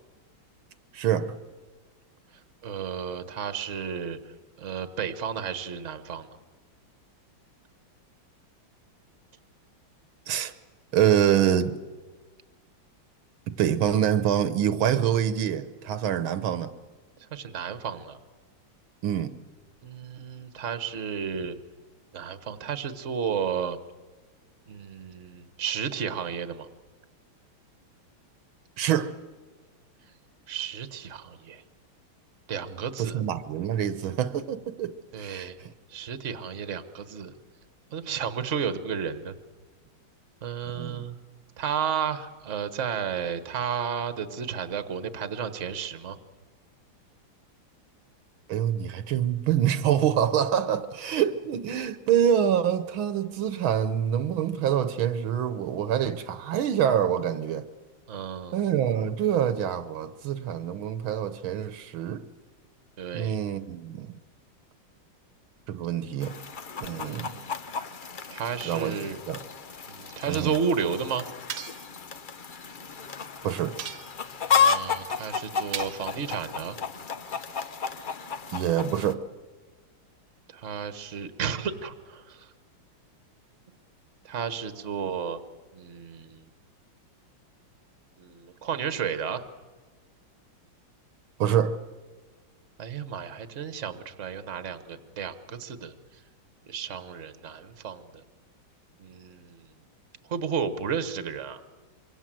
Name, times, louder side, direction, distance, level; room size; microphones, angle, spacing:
voice 1, 0.9-1.4 10.3-10.5 10.9-11.8 13.5-16.7 19.0-19.4 28.8-29.1 33.0-34.9 35.2-35.5 40.7-41.0 48.5-57.7 58.5-62.3 63.1-64.1 65.7-66.4 66.8-67.3 68.6-69.0 69.3-69.4 70.3-70.6 73.4-73.8 78.5-79.2 91.4-91.8, right 9 dB, 75° right, 1.7 m, -26 dB
voice 2, 2.6-4.2 4.6-6.3 17.3-18.2 19.8-21.6 22.1-23.8 24.7-26.7 30.5-31.6 32.5-33.2 35.1-35.6 35.9-37.3 37.9-39.3 40.4-41.2 41.6-46.2 58.1-58.6 63.0-63.4 66.9-67.5 68.3-69.2 69.9-71.2 74.5-76.8 80.5-82.5 84.2-85.4 85.7-86.5 88.2-89.4 92.8-95.9 96.7-98.0 99.0-99.7 100.3-101.6, right 7 dB, 40° right, 1.4 m, -32 dB
Chicken rooster, 66.2-79.1, left 6 dB, 90° left, 0.4 m, -32 dB
sound 1, 71.5-72.0 73.8-74.4 75.7-76.2, right 9 dB, 60° right, 1.4 m, -37 dB
25.5 x 23.5 x 7.6 m
omnidirectional pair, 2.3 m